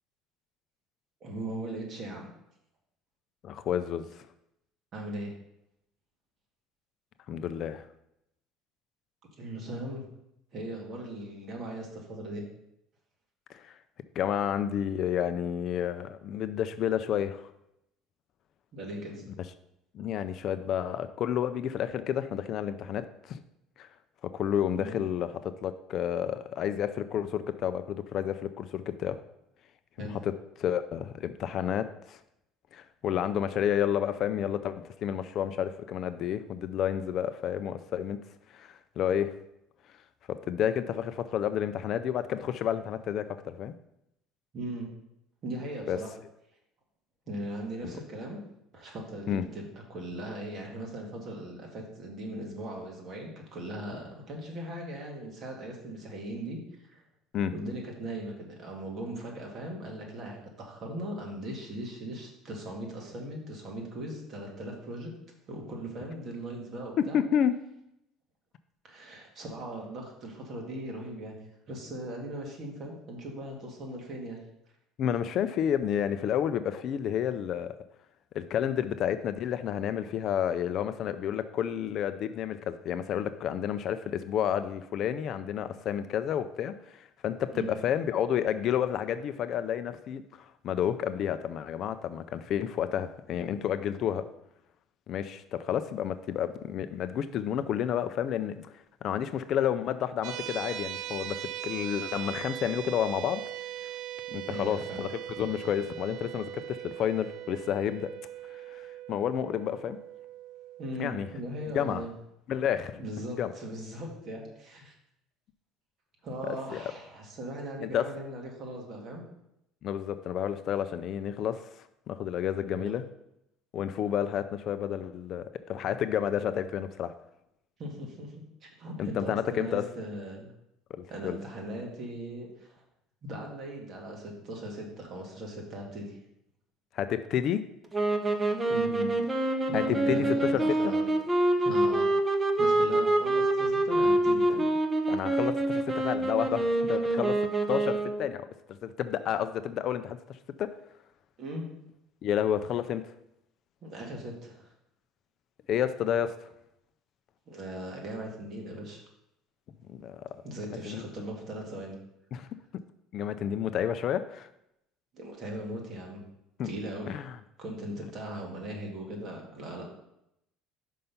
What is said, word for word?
هو والاتش يا عم. اخويا الزوز. عامل ايه؟ الحمد لله. كله تمام. ايه اخبار الجامعة يا اسطى الفترة دي؟ الجامعة عندي يعني متدشبلة شوية. ده ليه كده؟ مش يعني شوية بقى، كله بقى بيجي في الآخر كده، احنا داخلين على الامتحانات. فكله يقوم داخل حاطط لك آه، عايز يقفل الكورس ورك بتاعه بقى، كل دكتور عايز يقفل الكورس ورك بتاعه. يقوم حلو. حاطط آه، امتحانات. واللي عنده مشاريع يلا بقى فاهم، يلا طب تسليم المشروع مش عارف كمان قد ايه، والديدلاينز بقى فاهم، واساينمنتس اللي هو ايه. فبتضايق انت في اخر فترة اللي قبل الامتحانات دي، وبعد كده بتخش بقى الامتحانات تضايقك اكتر فاهم. امم دي حقيقة بس. بصراحة. يعني أنا عندي نفس الكلام. الفترة دي امم بتبقى كلها ايه، يعني احنا مثلا الفترة اللي فاتت دي من اسبوع او اسبوعين كانت كلها ما كانش في حاجة، يعني من ساعة اجازة المسيحيين دي. امم والدنيا كانت نايمة كده، اما جم فجأة فاهم قال لك لا احنا اتأخرنا، قام دش دش دش تسعمية اساينمنت، تسعمية كويز، تلات آلاف بروجكت، وكله فاهم ديدلاينز بقى وبتاع. بصراحة الضغط الفترة دي رهيب يعني. بس ادينا ماشيين فاهم، هنشوف بقى توصلنا لفين يعني. ما انا مش فاهم في ايه يا ابني، يعني في الاول بيبقى فيه اللي هي ال- الكالندر بتاعتنا دي اللي احنا هنعمل فيها، يعني اللي هو مثلا بيقول لك كل قد ايه بنعمل كذا، يعني مثلا يقول لك عندنا مش عارف في الاسبوع الفلاني عندنا اسايمنت كذا وبتاع. فانت بتبقى مم. فاهم بيقعدوا ياجلوا بقى في الحاجات دي، وفجاه الاقي نفسي مدعوك قبليها. طب ما يا جماعه، طب ما كان فين في وقتها، يعني انتوا اجلتوها. ماشي طب خلاص، يبقى ما تبقى م- ما تجوش تزنونا كلنا بقى فاهم، لان انا ما عنديش مشكله لو ماده واحده عملت كده عادي، يعني مش حوار، بس ال- لما الخمسه يعملوا كده ورا مع بعض، انت ايوه خلاص انت فاهم. داخل في زون مش كويس، وبعدين انت لسه ما ذاكرتش للفاينل ولسه هيبدا. موال مقرف بقى فاهم. امم يعني ده حقيقة والله. جامعه، من الاخر بالظبط جامعه. بالظبط يعني. اه. بس يعني بس الواحد يعني انت بيحاول اصلا، يعمل عليه خلاص بقى فاهم. انا بالظبط انا بحاول اشتغل عشان ايه نخلص، ناخد الاجازه الجميله ونفوق بقى لحياتنا شويه، بدل ال- حياه الجامعه دي عشان تعبت منها بصراحه. انت انت امتحاناتك اصلا امتى عايز ت... اصلا؟ قول لي انا قول لي. امتحاناتي بعد العيد على ستاشر ستة خمستاشر ستة هبتدي. هتبتدي؟ امم هتبتدي ستاشر ستة؟ اه. الناس كلها هتخلص ستاشر ستة، انا هبتدي فاهم. انا هخلص ستاشر ستة فعلا، لا واحده واحده، انت بتخلص ستاشر ستة يعني، أو ستاشر ستة تبدا، قصدي تبدا اول امتحان ستاشر ستة. امم يا لهوي، هتخلص امتى؟ اخر ستة. ايه يا اسطى ده يا اسطى؟ آه جامعة النيل يا باشا. ده زي جامعة تفشخ النيل. الطلاب في ثلاث ثواني. جامعة النيل متعبة شوية. دي متعبة موت يا عم. تقيلة قوي. الكونتنت بتاعها ومناهج وكده، لا لا.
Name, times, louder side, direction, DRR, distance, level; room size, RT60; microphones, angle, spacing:
voice 1, 1.2-2.3 4.9-5.3 9.4-10.1 10.5-12.4 18.7-19.2 24.7-25.0 30.0-30.1 44.5-44.9 45.4-46.1 47.3-48.4 48.7-57.0 57.5-65.1 65.5-67.2 68.8-71.4 71.7-74.4 87.5-87.7 104.3-105.0 110.8-112.1 113.0-115.0 116.2-119.2 122.7-122.9 127.8-128.3 128.6-130.5 131.1-132.8 133.2-136.2 138.7-141.1 141.6-142.1 142.6-144.7 151.4-151.7 153.8-154.7 157.5-159.0 160.4-162.0 165.1-166.2 166.6-167.2 167.6-169.9, right 1 dB, 35° right, 0 dB, 1.7 m, -39 dB
voice 2, 3.4-4.2 7.3-7.9 13.5-13.8 14.2-17.4 19.9-23.4 23.8-23.9 24.2-29.2 30.0-30.3 30.6-32.2 32.7-38.2 38.5-39.3 40.3-43.7 45.9-46.0 47.8-47.9 49.3-49.4 57.3-57.5 67.1-67.5 75.0-77.7 78.3-94.2 95.1-101.4 101.6-103.4 103.8-103.9 104.3-105.1 105.4-108.1 108.5-110.0 111.0-111.3 111.7-112.0 112.5-113.0 113.3-113.5 116.5-116.9 117.8-118.1 119.8-121.6 122.1-123.0 123.7-127.1 129.0-129.8 130.9-131.4 136.9-137.6 139.7-140.9 145.1-147.4 147.7-150.2 150.6-150.7 152.2-153.0 155.7-156.5 159.9-160.4 160.9-161.0 162.3-162.5 163.1-164.5 166.6-166.7 167.1-167.4, left 9 dB, 45° left, 11 dB, 0.3 m, -30 dB
sound 1, 100.2-111.4, right 13 dB, 65° right, 0.6 m, -40 dB
sound 2, 137.9-148.3, right 1 dB, 10° right, 0.7 m, -26 dB
5.4 x 5.4 x 5.7 m, 0.83 s
cardioid pair, 155°, 0 cm